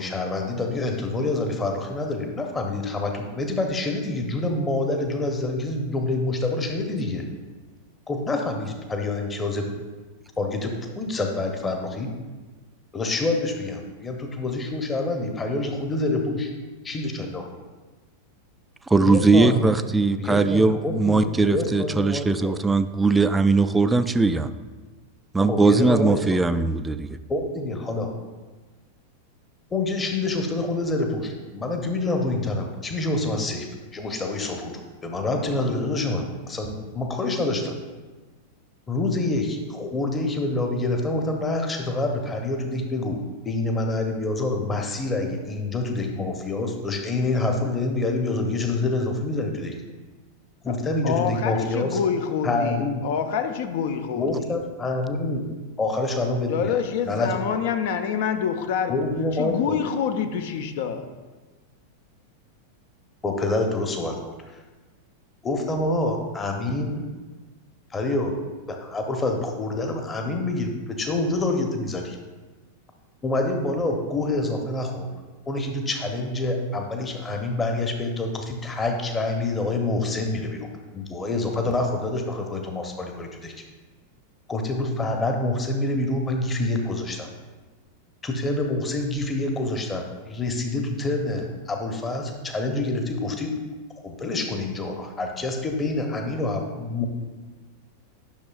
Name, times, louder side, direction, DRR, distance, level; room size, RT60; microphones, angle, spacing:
voice 1, 0.0-7.2 8.1-9.7 10.4-12.1 12.9-16.5 16.9-17.5 19.0-19.8 20.2-22.5 25.5-26.4 27.3-28.1 29.7-33.7 33.9-34.7 35.0-37.7 38.9-49.7 50.6-52.0 52.4-53.0 54.1-55.4 55.8-56.8 57.0-57.6 58.9-59.8 63.2-64.3 65.4-67.1 67.9-68.4 68.7-72.2 73.2-75.1 75.5-83.5 84.5-87.3 88.2-93.5 94.0-97.1, left 2 dB, 15° left, 3 dB, 0.9 m, -27 dB
voice 2, 18.9-24.5 25.3-27.1, right 3 dB, 10° right, 11 dB, 0.3 m, -20 dB
voice 3, 51.0-54.3 56.5-59.0 59.4-61.0, left 7 dB, 50° left, 7 dB, 0.6 m, -26 dB
10.0 x 6.2 x 2.4 m, 1.3 s
figure-of-eight pair, 90°, 0 cm